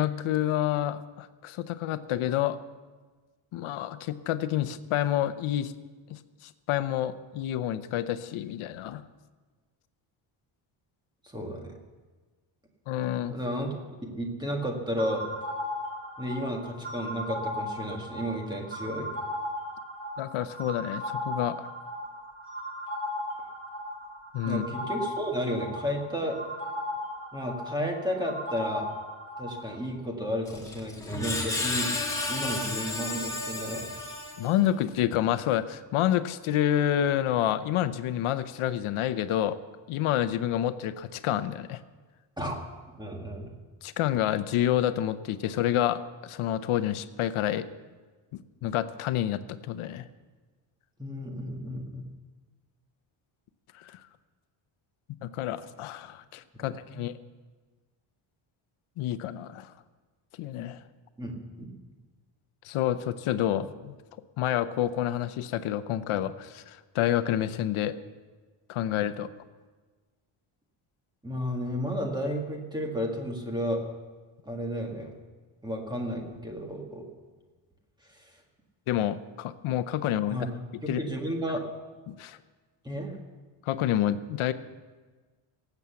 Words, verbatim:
額はクソ高かったけど、まあ結果的に失敗もいいし、失敗もいい方に使えたし、みたいな。そうだね。うん。なあの時言ってなかったら、ね、今の価値観なかったかもしれないし、今みたいに強い。だからそうだね、そこが。うでも結ん。局そうなるよね。変えた、まあ変えたかったら、確かにいいことあるかもしれないけど、でも逆に今の自分に満足してんだら、満足っていうか、まあそうだ、満足してるのは、今の自分に満足してるわけじゃないけど、今の自分が持ってる価値観だよね。うんうん。価値観が重要だと思っていて、それがその当時の失敗からえ向かった種になったってことだよね。うんうんうんだから、結果的にいいかなっていうね。うん。うんそう、そっちはどう前は高校の話したけど、今回は大学の目線で考えると。まあね、まだ大学行ってるから多分それは、あれだよね。わかんないけど、でも、か、もう過去にもまあ言ってる。結局自分が、え過去にも大、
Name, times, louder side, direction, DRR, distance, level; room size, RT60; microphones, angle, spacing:
voice 1, 0.0-2.6 3.5-5.7 6.1-9.0 12.9-13.4 20.2-21.7 24.3-24.6 34.4-39.6 39.9-41.8 43.8-47.7 48.6-50.0 53.8-53.9 55.2-57.1 59.0-59.7 60.4-60.8 62.6-64.0 64.4-68.0 68.7-69.3 78.9-80.4 80.9-81.0 82.1-82.4 83.7-84.5, left 11 dB, 75° left, 12 dB, 0.9 m, -28 dB
voice 2, 11.2-11.8 13.3-15.3 16.2-19.1 24.5-26.4 27.3-28.9 29.4-31.9 32.3-33.9 42.4-42.6 43.0-43.5 51.0-52.0 56.6-56.7 61.2-61.7 71.2-73.8 74.4-75.1 75.6-77.1 78.1-78.3 80.3-80.5 80.8-81.6 82.8-83.2, equal, 10° right, 1 dB, 1.8 m, -32 dB
sound 1, 15.0-29.8, left 1 dB, 25° right, 2.4 m, -37 dB
Screech, 30.4-34.7, left 2 dB, 5° left, 1.6 m, -32 dB
18.0 x 8.1 x 7.0 m, 1.4 s
cardioid pair, 170°, 50 cm